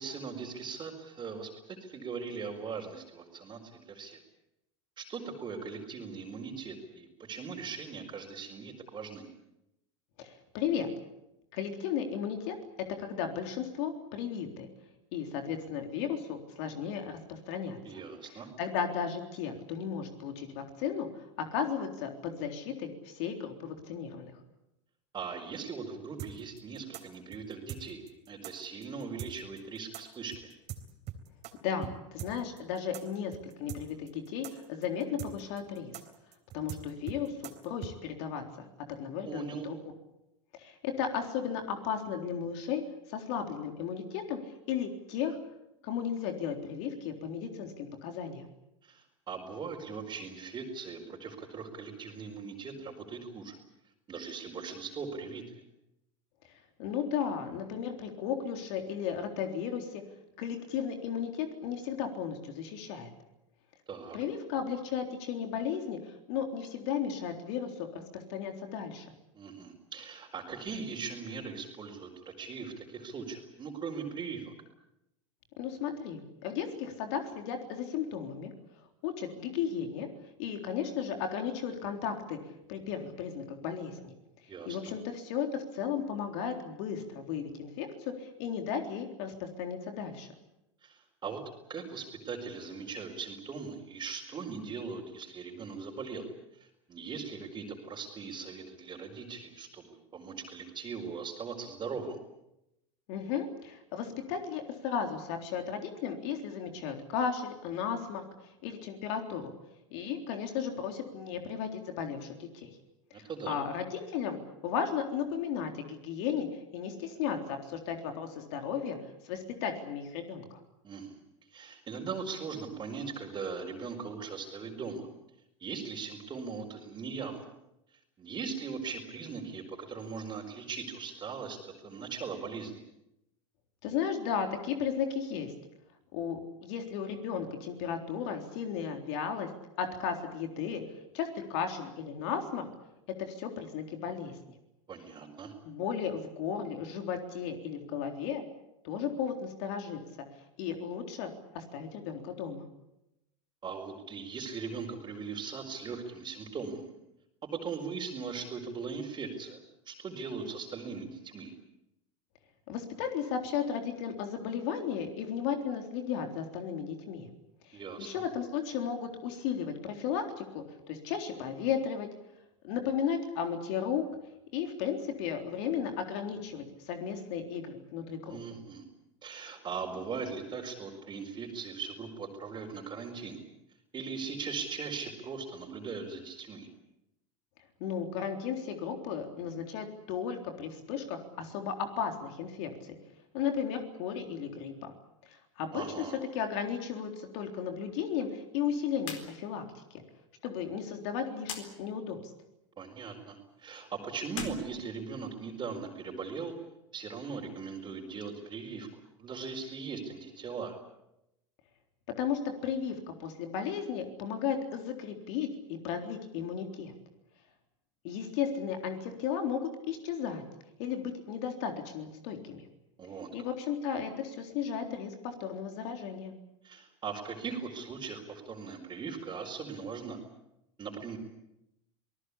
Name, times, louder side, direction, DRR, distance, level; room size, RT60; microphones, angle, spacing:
voice 1, 0.0-1.5 1.8-4.2 5.0-9.3 17.8-18.5 25.1-30.5 39.2-39.7 48.8-53.6 54.1-55.6 63.9-64.2 69.3-74.5 84.5-84.8 90.8-91.4 91.7-96.3 96.6-102.2 113.1-113.6 120.8-121.2 121.5-125.0 125.6-127.4 128.2-132.8 144.9-145.5 153.6-156.9 157.4-161.5 167.7-168.2 178.3-178.8 179.2-183.4 183.9-186.7 195.7-196.2 202.8-206.5 206.9-208.9 209.2-210.8 223.0-223.3 226.6-230.2 230.8-231.2, right 5 dB, 30° right, 0 dB, 4.7 m, -40 dB
voice 2, 10.2-10.9 11.5-12.6 13.0-14.7 15.1-18.0 18.6-24.3 31.6-35.9 36.5-38.7 39.0-39.8 40.5-42.8 43.1-44.4 44.7-45.4 45.8-48.5 56.8-60.0 60.4-63.1 64.1-69.1 75.6-78.5 79.0-80.1 80.4-82.4 82.7-84.1 84.7-90.3 103.1-108.2 108.6-109.5 109.9-112.7 113.1-119.0 119.2-120.6 133.8-135.5 136.1-139.5 139.8-140.8 141.1-142.7 143.2-144.5 145.6-148.4 148.8-150.3 150.6-152.7 162.7-167.3 167.6-172.1 172.6-174.1 174.5-178.4 187.8-193.0 193.3-194.9 195.2-195.8 196.3-199.6 199.9-200.0 200.4-202.3 212.2-216.9 218.0-220.4 220.8-222.6 223.3-226.3, left 7 dB, 60° left, 4 dB, 3.7 m, -35 dB
sound 1, 26.2-31.5 31.8-31.9 32.2-37.9, right 10 dB, 45° right, 3.7 m, -42 dB
slap to the face, 199.0-199.3 199.6-199.7 201.4-201.7 204.2-205.5, left 7 dB, 75° left, 4.2 m, -41 dB
27.0 x 19.0 x 8.5 m, 0.87 s
hypercardioid pair, 100°, 16 cm